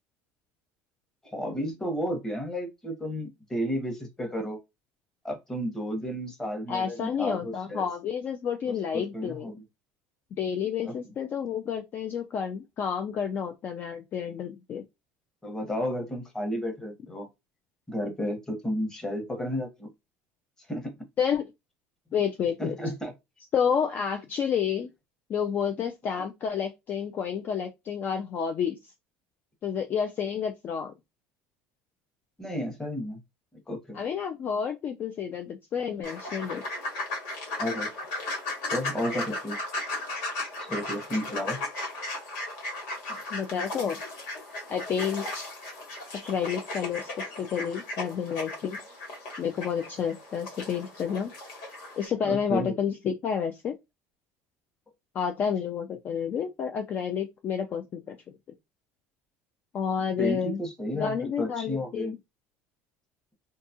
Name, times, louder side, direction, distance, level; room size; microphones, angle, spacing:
voice 1, 1.2-4.6 5.2-7.9 8.7-9.6 10.9-11.0 15.4-17.3 17.9-19.9 20.7-20.9 22.6-23.1 26.1-26.2 32.4-33.2 33.7-34.0 37.6-37.9 38.7-39.6 40.6-41.6 46.2-46.3 52.2-52.7 60.2-62.1, equal, 10° left, 0.8 m, -32 dB
voice 2, 6.7-9.5 10.3-14.8 21.2-21.5 22.1-22.7 23.5-24.9 25.3-28.8 29.6-30.9 33.9-36.6 43.3-44.0 44.7-45.5 46.3-47.1 47.4-48.8 49.4-51.3 52.0-53.7 55.1-58.2 59.7-60.6 60.9-62.2, left 7 dB, 35° left, 0.3 m, -30 dB
sound 1, 36.0-52.1, left 2 dB, 70° left, 1.2 m, -36 dB
2.7 x 2.3 x 2.7 m
cardioid pair, 135°, 5 cm